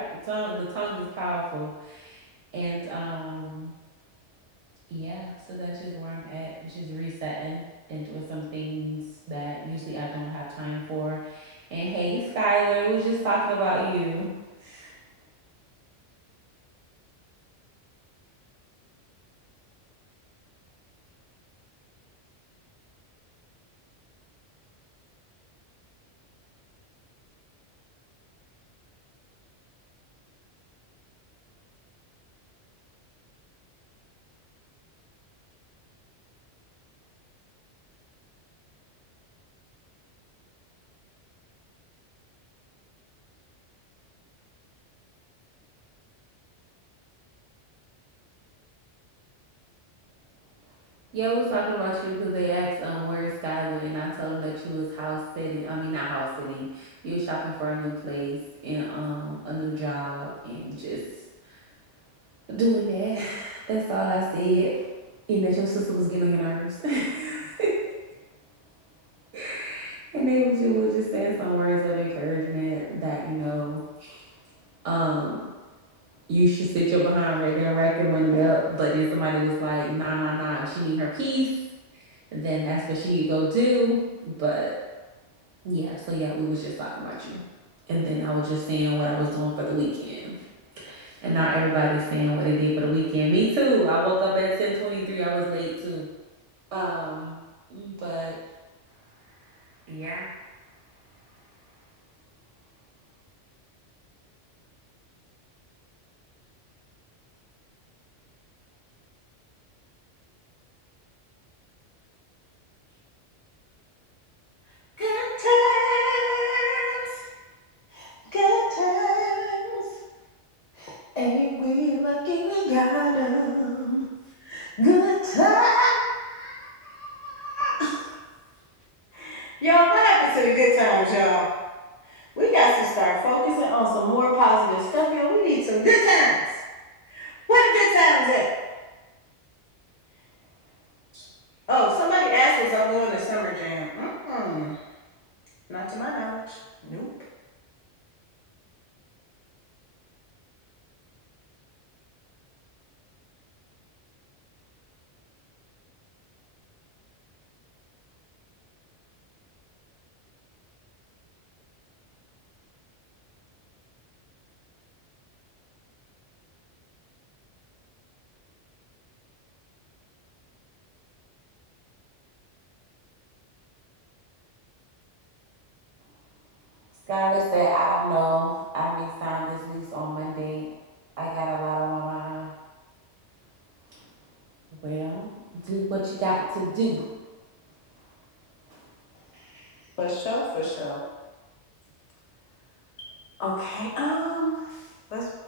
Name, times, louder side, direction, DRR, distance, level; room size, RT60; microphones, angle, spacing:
voice 1, 0.0-2.2 2.5-3.7 4.9-7.6 7.9-9.0 9.3-14.3 14.6-14.9 51.1-61.0 62.5-64.7 65.3-67.7 69.3-74.3 74.8-75.5 76.3-81.6 82.3-84.7 85.6-87.4 87.9-90.4 90.8-96.1 96.7-97.4 97.7-98.4 99.9-100.3 141.1-141.2 177.1-180.7 181.2-182.5 184.8-187.0, right 1 dB, 80° right, -5 dB, 0.9 m, -27 dB
voice 2, 115.0-117.3 117.9-119.8 120.8-124.0 124.4-128.2 129.1-131.5 132.1-136.4 137.1-138.5 141.7-144.8 145.7-146.6 146.8-147.1, equal, 55° left, -7 dB, 0.4 m, -22 dB
voice 3, 190.0-191.0 193.0-193.1 193.4-195.3, left 1 dB, 75° left, -3 dB, 0.8 m, -29 dB
2.3 x 2.2 x 3.3 m, 1.2 s
omnidirectional pair, 1.2 m